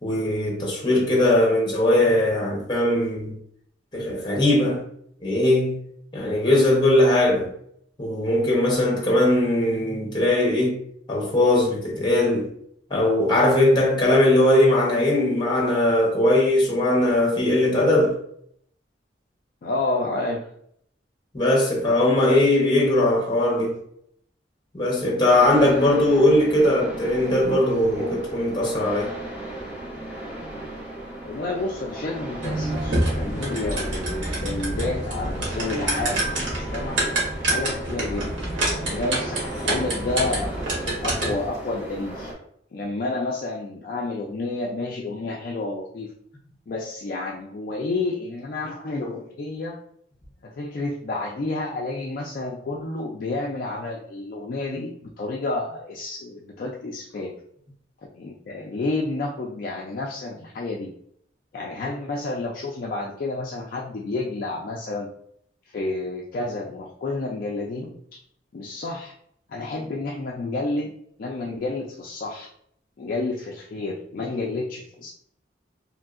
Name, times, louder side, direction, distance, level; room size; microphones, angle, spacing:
voice 1, 0.0-3.3 3.9-4.8 5.2-5.8 6.1-7.5 8.0-10.8 11.1-12.5 12.9-18.2 21.3-23.8 24.7-29.1, left 1 dB, 25° left, 0.9 m, -20 dB
voice 2, 19.6-20.5 31.2-36.4 36.7-37.1 37.5-38.5 38.8-40.6 41.0-42.3 42.7-46.1 46.7-49.8 50.4-57.3 58.1-60.9 61.5-65.1 65.7-68.2 68.5-69.1 69.5-70.9 71.2-72.5 73.0-75.1, left 2 dB, 45° left, 0.3 m, -30 dB
sound 1, 25.3-42.3, right 1 dB, 5° right, 0.9 m, -36 dB
sound 2, 32.4-41.5, right 1 dB, 85° right, 1.2 m, -27 dB
3.1 x 2.6 x 2.4 m
head